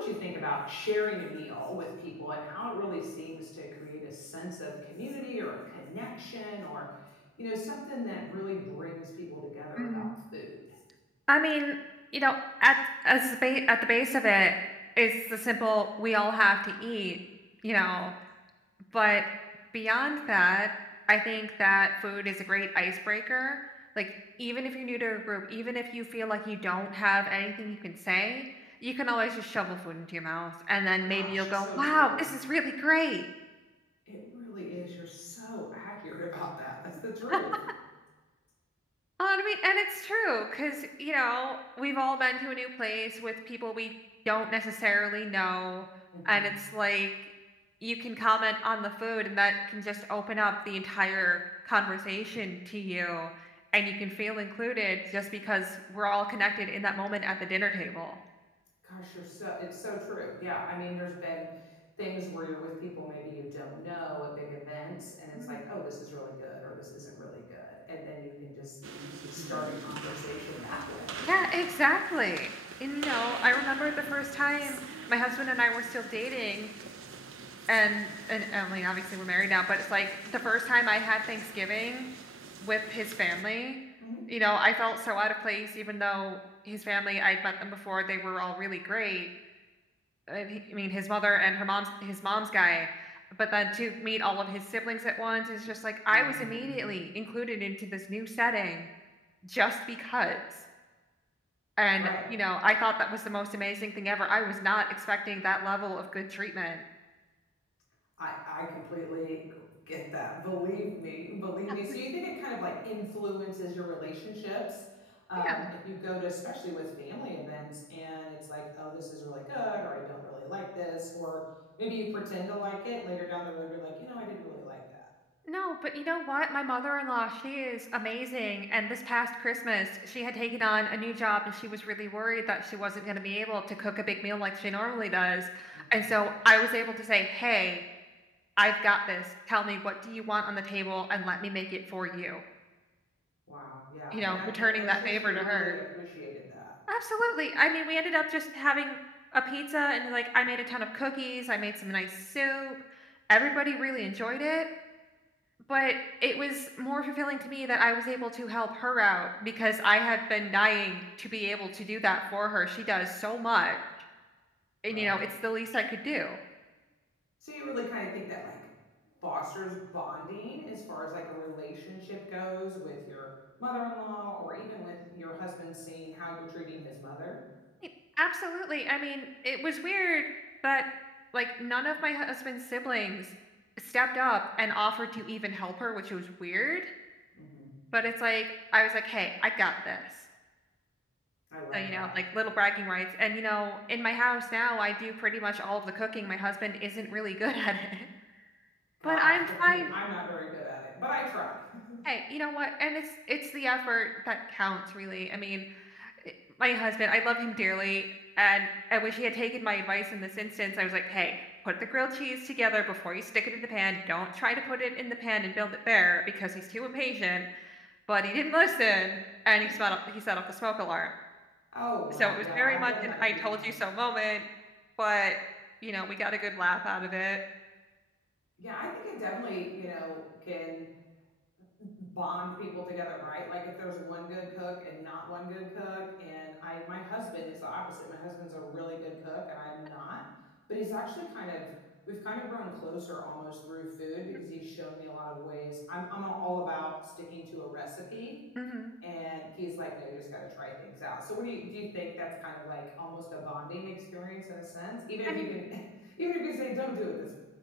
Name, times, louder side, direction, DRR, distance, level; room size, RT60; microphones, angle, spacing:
voice 1, 0.0-10.8 31.0-32.1 34.1-37.5 46.1-46.4 58.8-68.8 69.3-71.2 84.0-84.2 96.1-96.6 102.0-102.2 108.2-109.4 109.9-121.4 121.8-125.1 135.7-135.9 143.5-146.8 164.9-165.2 167.4-168.6 169.2-173.3 173.6-177.4 187.4-187.7 191.5-192.2 199.0-202.0 221.7-223.7 228.6-230.9 231.8-240.2 240.7-241.7 242.1-248.4 249.0-257.3, left 1 dB, 80° left, -4 dB, 5.2 m, -38 dB
voice 2, 9.8-10.2 11.3-11.7 12.1-12.3 12.6-12.8 13.0-14.5 15.0-17.2 17.6-18.1 18.9-19.2 19.7-20.7 21.1-23.6 24.0-24.1 24.4-28.5 28.8-33.3 37.3-37.4 39.2-43.9 44.3-45.9 46.2-47.1 47.8-51.4 51.6-58.2 65.4-65.6 71.2-72.5 72.8-74.8 75.1-76.7 77.7-82.1 82.6-83.8 84.3-86.4 86.6-89.3 90.3-98.9 99.4-100.4 101.8-106.8 115.4-115.6 125.5-137.8 138.6-142.4 144.1-145.7 146.9-149.0 149.3-152.1 152.3-152.7 153.0-154.7 155.7-155.9 156.2-163.8 164.8-166.4 178.2-180.2 180.6-180.8 181.3-183.3 183.8-186.8 187.9-188.4 188.7-190.0 191.7-198.1 199.0-199.9 202.0-203.0 203.3-206.3 206.6-208.0 208.4-211.3 211.6-219.2 219.5-221.1 222.2-224.4 225.0-225.4 225.8-227.4 248.6-249.0 255.3-255.5, equal, ahead, 5 dB, 0.7 m, -30 dB
sound 1, 68.8-83.4, right 5 dB, 65° right, 1.0 m, -43 dB
14.5 x 9.5 x 5.4 m, 1.2 s
head